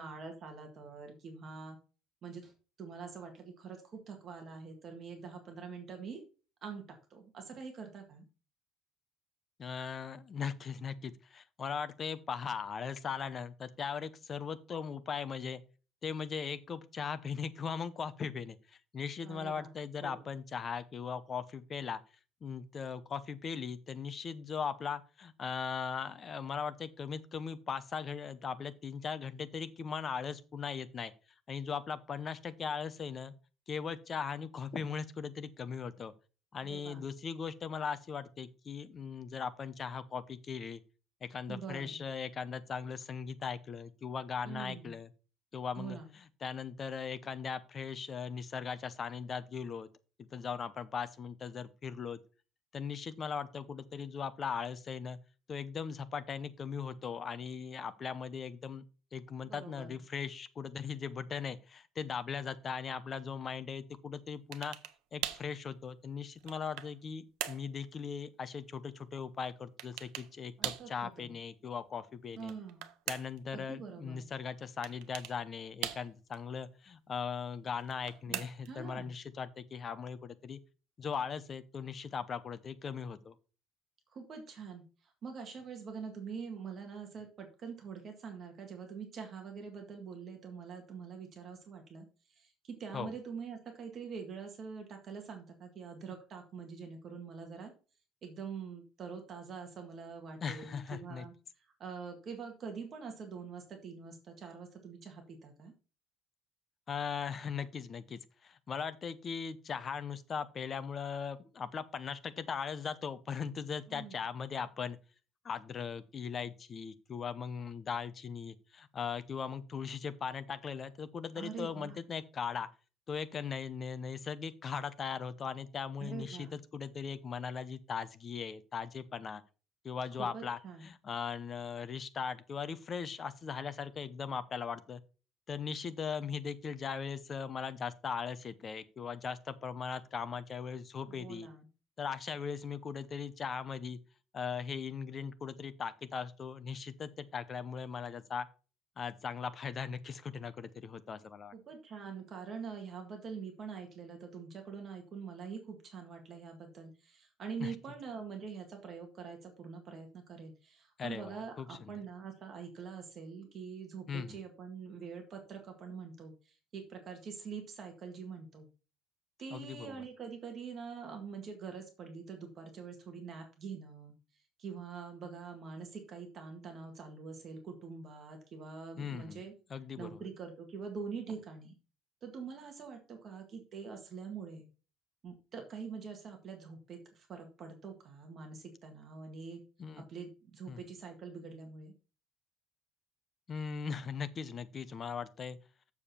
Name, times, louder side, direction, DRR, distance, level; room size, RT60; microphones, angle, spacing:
voice 1, 0.0-1.8 2.2-2.5 2.8-6.2 6.6-8.3 19.2-19.7 20.0-20.3 36.6-37.0 41.5-42.1 44.4-45.0 45.8-46.1 59.4-60.0 70.6-71.4 72.4-72.8 73.5-74.3 78.3-79.1 84.1-97.7 98.2-101.3 101.8-105.7 113.9-114.2 121.4-122.0 126.0-126.6 130.2-130.9 141.1-141.7 151.5-168.7 169.4-174.1 174.6-179.5 180.0-181.7 182.2-184.7 185.2-189.6 190.0-191.9, right 5 dB, 35° right, 4 dB, 1.8 m, -45 dB
voice 2, 9.6-15.6 16.0-22.0 22.4-31.1 31.5-33.3 33.7-36.1 36.5-40.8 41.2-45.1 45.5-49.9 50.3-52.2 52.7-55.2 55.5-58.8 59.1-64.8 65.1-72.5 73.1-80.6 81.0-83.3 92.9-93.1 100.4-101.3 106.9-115.0 115.4-122.7 123.1-129.4 129.8-135.0 135.5-141.5 142.0-144.0 144.3-148.5 149.0-151.5 157.6-157.7 161.0-161.9 164.1-164.4 169.5-170.0 179.0-179.4 179.7-180.2 189.8-190.0 190.7-190.8 193.5-195.6, left 6 dB, 30° left, 12 dB, 0.7 m, -39 dB
sound 1, 64.5-65.0 65.2-65.5 66.1-67.0 67.4-67.7 69.8-70.3 70.6-70.9 72.3-73.4 74.8-75.4 75.8-76.4 77.8-78.8, right 13 dB, 85° right, 0.8 m, -40 dB
7.1 x 7.0 x 4.3 m, 0.34 s
cardioid pair, 155°, 0 cm